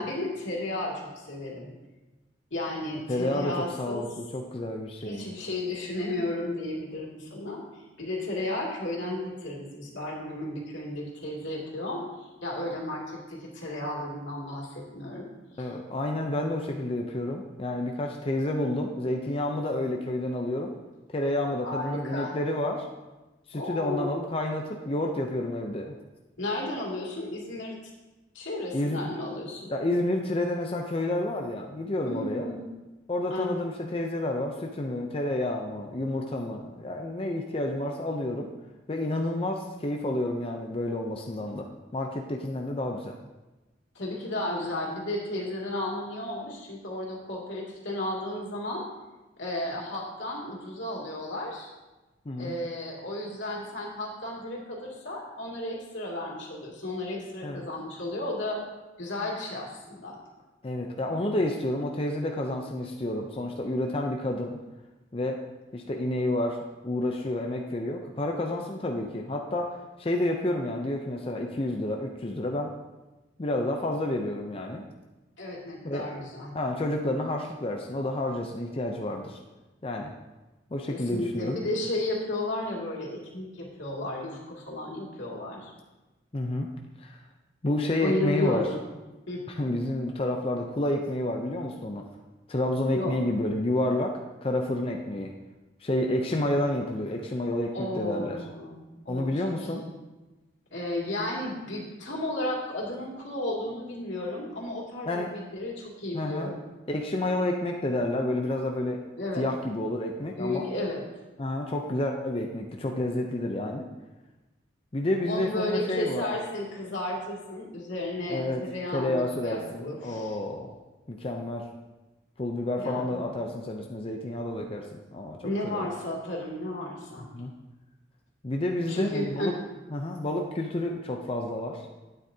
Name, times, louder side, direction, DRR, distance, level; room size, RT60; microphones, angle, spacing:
voice 1, 0.0-1.7 2.5-4.0 5.0-15.3 15.5-15.7 21.6-22.3 23.5-24.1 26.4-27.8 28.3-29.7 32.0-32.7 33.3-33.7 43.9-48.8 49.4-51.7 52.4-58.6 59.0-60.2 75.4-76.5 80.9-85.7 88.0-88.8 89.3-89.4 92.9-93.2 97.7-99.4 99.7-99.9 100.7-106.6 109.2-109.5 110.4-111.0 115.3-120.4 122.8-123.3 125.4-127.3 128.9-129.6, left 1 dB, 80° left, -3 dB, 2.4 m, -33 dB
voice 2, 3.1-5.2 15.6-20.7 21.1-22.9 23.5-25.9 28.7-29.0 29.7-32.5 33.1-38.5 38.9-43.2 52.3-52.6 57.4-57.7 60.6-64.6 65.1-65.4 65.7-72.7 73.4-74.8 75.8-76.1 76.5-79.4 79.8-80.1 80.7-81.6 86.3-86.7 87.0-87.2 87.6-88.6 89.5-92.0 92.5-95.3 95.8-98.4 99.1-99.8 105.0-105.3 106.1-106.5 106.9-109.0 109.3-110.7 111.4-113.8 114.9-116.4 118.3-118.6 118.9-120.7 121.1-121.7 122.4-125.9 127.2-127.5 128.4-129.5 129.9-131.9, left 1 dB, 30° left, 1 dB, 0.6 m, -30 dB
11.5 x 9.2 x 2.8 m, 1.1 s
head